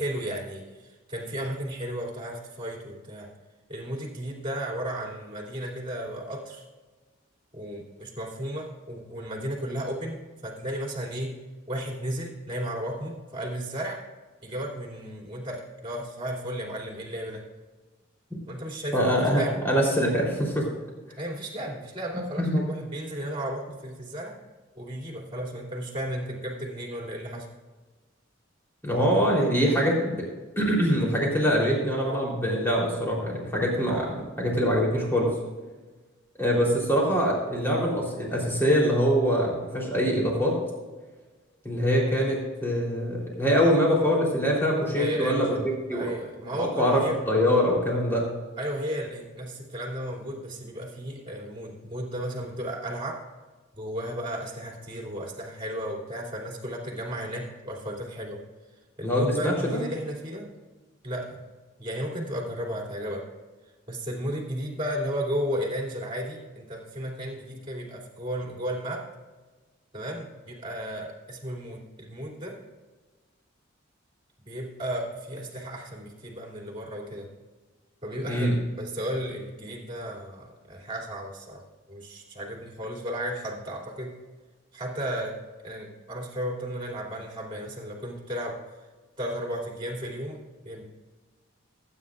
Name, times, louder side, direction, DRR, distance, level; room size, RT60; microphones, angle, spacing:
voice 1, 0.0-3.3 3.7-6.6 7.5-11.3 11.7-14.0 14.4-17.4 18.5-19.6 21.2-24.3 24.7-27.5 44.9-45.7 45.9-47.2 48.6-53.2 53.7-58.4 59.0-60.5 61.0-61.4 61.8-63.3 63.9-69.0 69.9-72.6 74.4-77.3 78.0-81.6 81.9-84.1 84.7-85.4 85.6-88.6 89.2-90.9, equal, 25° right, -2 dB, 2.9 m, -34 dB
voice 2, 18.9-20.6 22.4-22.6 28.8-30.3 30.6-35.3 36.4-40.5 41.6-46.1 46.6-48.3 59.0-59.8 78.3-78.5, equal, 10° left, -3 dB, 3.6 m, -24 dB
20.5 x 9.6 x 2.5 m, 1.3 s
head